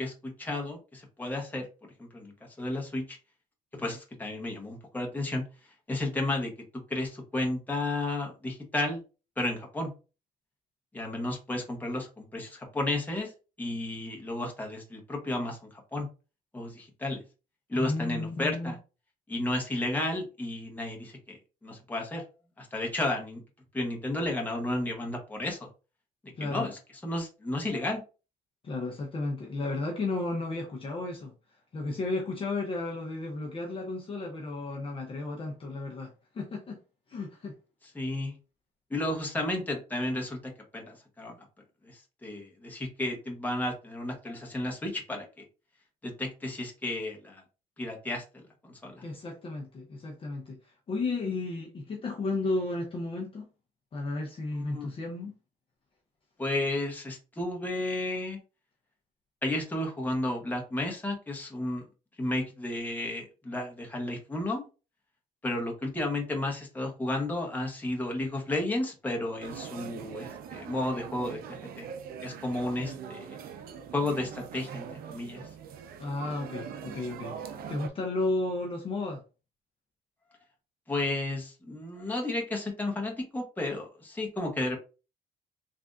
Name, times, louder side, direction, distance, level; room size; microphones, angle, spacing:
voice 1, 0.0-3.2 3.7-5.4 5.9-6.5 6.9-9.0 9.4-9.9 10.9-13.3 13.6-16.1 16.5-17.2 17.7-18.8 19.3-22.2 22.6-23.4 23.7-25.7 26.4-28.0 37.9-38.4 38.9-41.3 41.8-45.2 46.0-47.4 47.8-49.0 54.7-54.9 56.4-58.4 59.4-61.8 62.2-64.7 65.4-71.4 71.8-71.9 72.2-73.4 73.9-75.5 80.9-84.8, left 2 dB, 10° left, 1.0 m, -33 dB
voice 2, 17.7-18.7 26.4-26.7 28.6-31.3 31.7-36.8 37.1-37.6 49.0-53.5 53.9-55.3 76.0-77.4 77.7-79.2, left 2 dB, 30° left, 0.6 m, -33 dB
sound 1, 69.4-77.9, right 7 dB, 60° right, 0.5 m, -42 dB
3.3 x 2.5 x 2.4 m
cardioid pair, 110°, 17 cm